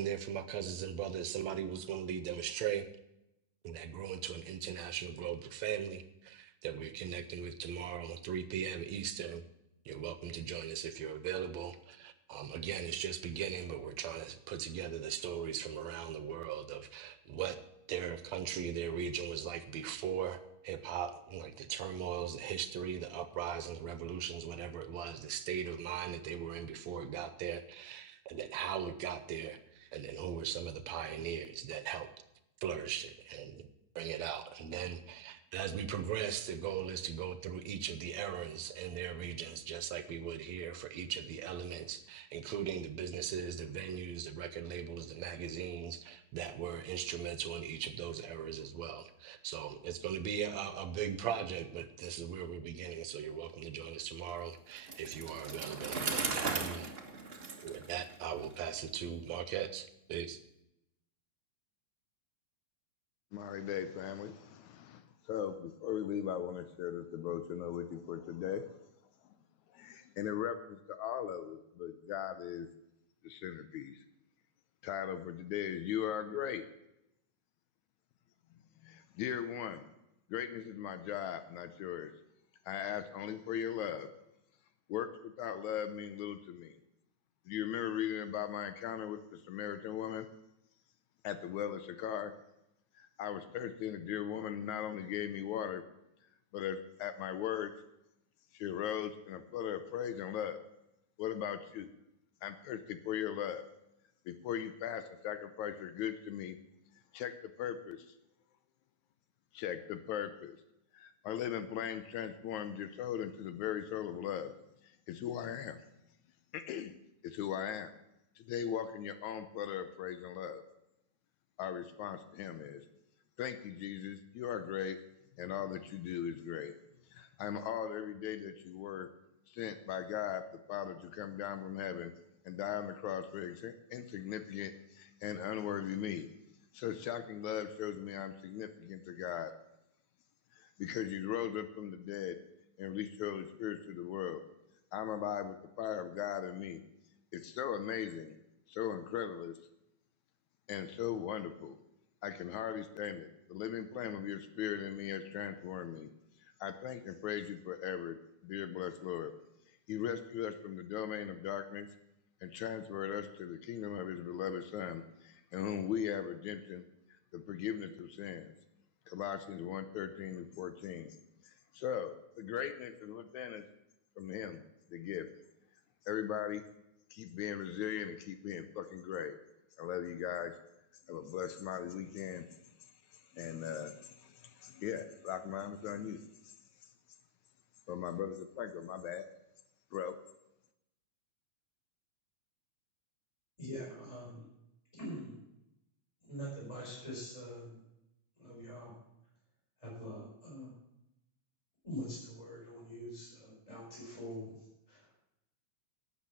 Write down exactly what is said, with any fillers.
there for my cousins and brothers. Somebody was going to lead them astray, and that grew into an international global family that we're connecting with tomorrow at three p.m. Eastern. You're welcome to join us if you're available. Um, again, it's just beginning, but we're trying to put together the stories from around the world of what their country, their region was like before hip hop, like the turmoils, the history, the uprisings, revolutions, whatever it was, the state of mind that they were in before it got there, and then how it got there, and then who were some of the pioneers that helped flourish it and bring it out. And then as we progress, the goal is to go through each of the eras in their regions, just like we would here for each of the elements, including the businesses, the venues, the record labels, the magazines that were instrumental in each of those eras as well. So it's going to be a, a big project, but this is where we're beginning. So you're welcome to join us tomorrow if you are available. With that, I will pass it to Marquez. Please. Mari Day family. So before we leave, I want to share this devotional with you for today. And in reference to all of us, but God is the centerpiece. Title for today is You Are Great. Dear one, greatness is my job, not yours. I ask only for your love. Works without love mean little to me. Do you remember reading about my encounter with the Samaritan woman at the well of Sychar? I was thirsty, and the dear woman not only gave me water, but at my words, she arose in a flutter of praise and love. What about you? I'm thirsty for your love. Before you fast and sacrifice your goods to me, check the purpose. Check the purpose. My living flame transforms your soul into the very soul of love. It's who I am. It's who I am. Today, walk in your own flutter of praise and love. Our response to him is, thank you, Jesus. You are great, and all that you do is great. I'm awed every day that you were sent by God, the Father, to come down from heaven and die on the cross for insignificant and unworthy me. Such shocking love shows me I'm significant to God, because you rose up from the dead and released your Holy Spirit to the world. I'm alive with the fire of God in me. It's so amazing, so incredible, and so wonderful. I can hardly stand it. The living flame of your spirit in me has transformed me. I thank and praise you forever, dear blessed Lord. You rescued us from the domain of darkness and transferred us to the kingdom of his beloved Son, in whom we have redemption, the forgiveness of sins. Colossians one, thirteen to fourteen. So, the greatness is within us from him, the gift. Everybody, keep being resilient and keep being fucking great. I love you guys. Have a blessed, smiley weekend. And, uh, yeah, Rock Mom, it's on you. For my brothers of Franco, my bad. Bro. Yeah, um, nothing much. Just, uh, love y'all. Have a, uh, what's the word I want to use? Uh, bountiful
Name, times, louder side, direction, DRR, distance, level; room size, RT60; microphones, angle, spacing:
voice 1, 0.0-2.9 3.6-9.4 9.9-17.6 17.9-32.1 32.6-33.7 34.0-56.9 57.6-60.4, right 9 dB, 75° right, 11 dB, 1.9 m, -39 dB
Bicycle, 54.8-58.6, right 4 dB, 45° right, 0.7 m, -37 dB
voice 2, 63.3-68.7 69.7-72.7 73.2-74.0 74.8-76.6 78.8-79.8 80.3-82.1 82.7-84.1 84.9-86.8 87.5-90.3 91.2-92.3 93.0-95.8 96.5-97.7 98.5-100.6 101.2-101.9 102.4-103.6 104.3-106.6 107.1-108.1 109.5-110.6 110.9-114.5 115.1-115.8 116.5-116.9 117.2-117.9 118.4-120.6 121.6-122.8 123.4-125.0 125.4-126.8 127.1-129.1 129.5-132.1 132.5-136.3 136.7-139.5 140.6-142.4 142.8-144.4 144.9-146.8 147.3-148.4 148.7-149.6 150.7-151.8 152.2-156.1 156.6-159.3 159.9-161.9 162.4-166.8 167.3-168.5 169.1-171.2 171.4-173.6 174.2-174.6 174.9-175.3 176.1-176.6 177.1-179.4 179.8-180.6 181.1-182.5 183.3-186.5 187.9-189.3 189.9-190.2, left 10 dB, 80° left, 10 dB, 2.1 m, -39 dB
voice 3, 193.6-194.4 194.9-195.4 196.3-197.8 198.4-198.9 199.8-200.7 201.8-205.1, equal, 10° left, -4 dB, 4.7 m, -44 dB
12.0 x 8.3 x 7.4 m, 0.85 s
omnidirectional pair, 3.4 m